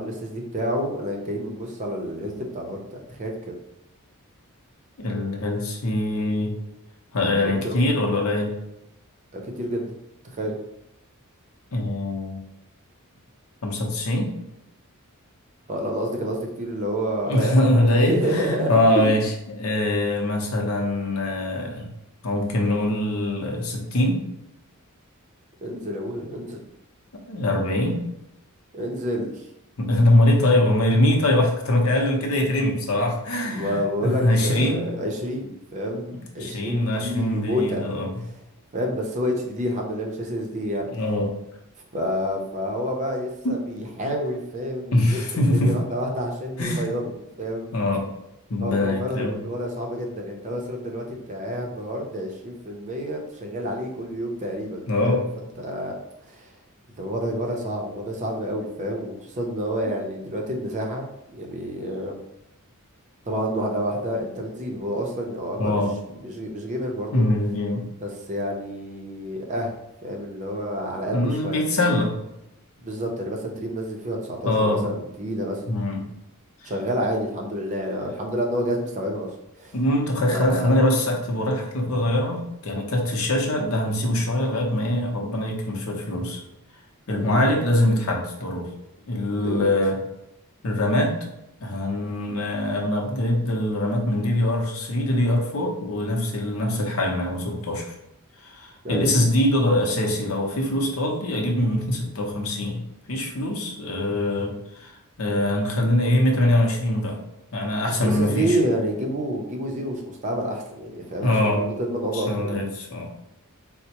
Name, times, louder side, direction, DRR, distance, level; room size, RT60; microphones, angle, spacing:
voice 1, 0.0-3.5 7.5-7.8 9.3-9.9 10.2-10.6 15.7-19.1 25.6-26.6 28.7-29.4 33.5-38.0 38.7-40.9 41.9-45.2 45.6-47.1 47.4-47.8 48.6-55.2 55.6-56.0 56.3-56.5 57.0-62.2 63.3-65.8 66.2-67.2 68.0-69.7 70.0-71.6 72.8-75.6 76.6-79.3 79.6-79.8 80.3-80.7 87.1-87.4 89.4-89.7 98.8-99.1 107.9-112.6, equal, 35° right, 1 dB, 0.6 m, -29 dB
voice 2, 5.0-6.6 7.1-8.6 11.7-12.4 13.6-14.4 17.2-21.9 22.2-24.2 27.3-28.0 29.8-34.8 36.4-38.1 40.9-41.3 43.4-43.6 44.9-45.8 46.6-46.8 47.7-48.1 48.5-49.4 54.9-55.2 65.6-65.9 67.1-67.9 71.1-72.1 74.4-74.9 75.7-76.1 76.6-76.7 79.7-86.4 87.1-88.7 89.1-90.0 90.6-91.2 91.6-97.9 98.4-107.2 107.5-108.6 111.2-111.6 112.1-113.1, left 1 dB, 70° left, 0 dB, 0.7 m, -23 dB
4.4 x 2.1 x 2.9 m, 0.84 s
head